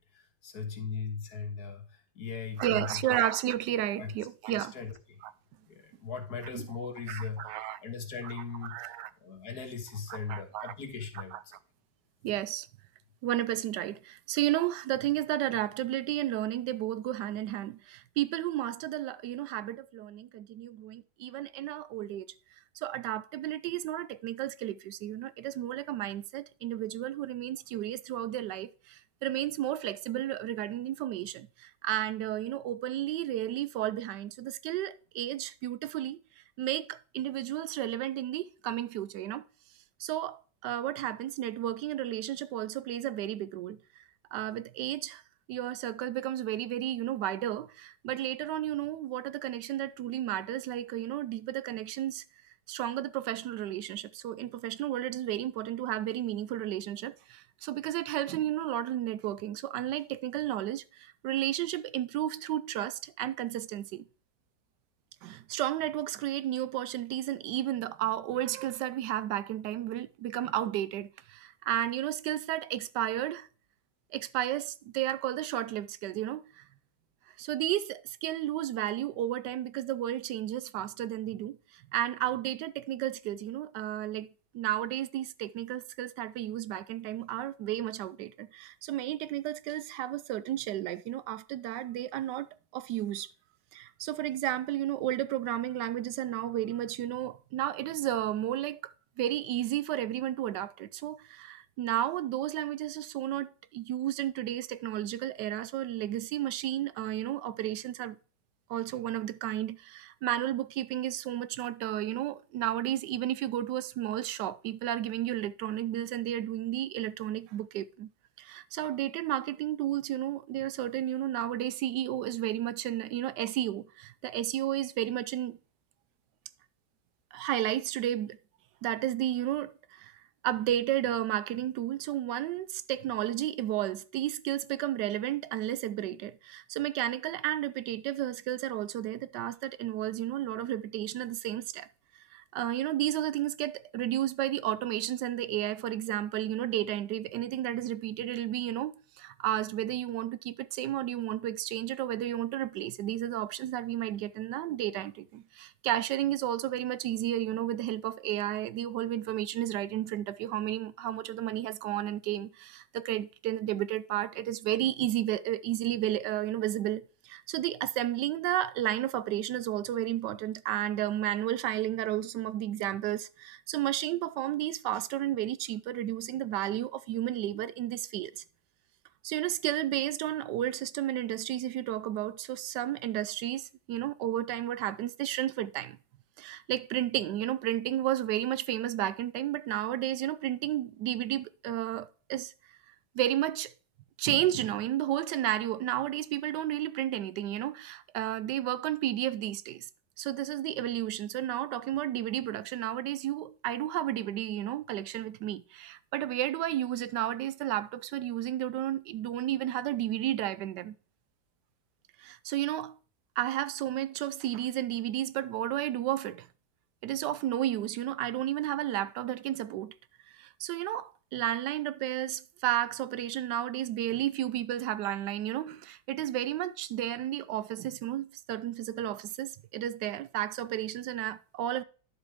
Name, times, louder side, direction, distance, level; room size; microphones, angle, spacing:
voice 1, 0.0-3.1 4.0-4.1 4.5-5.2 5.7-11.4, left 5 dB, 65° left, 2.0 m, -39 dB
voice 2, 2.6-4.8 5.2-5.3 6.5-6.6 7.1-7.8 8.2-8.3 8.6-9.1 10.3-10.7 11.3-11.4 12.2-12.7 13.2-22.3 22.8-36.2 36.6-39.4 40.0-43.8 44.3-45.2 45.5-52.2 52.7-64.0 65.2-73.5 74.1-76.6 77.4-93.3 93.7-108.2 108.7-118.1 118.4-125.6 127.3-128.4 128.8-141.9 142.3-178.4 179.2-186.0 186.4-192.5 193.1-193.7 194.2-199.9 200.2-211.0 212.2-213.0 213.4-216.5 217.0-219.9 220.3-231.8, right 13 dB, 80° right, 1.2 m, -32 dB
10.5 x 7.1 x 3.5 m
omnidirectional pair, 1.9 m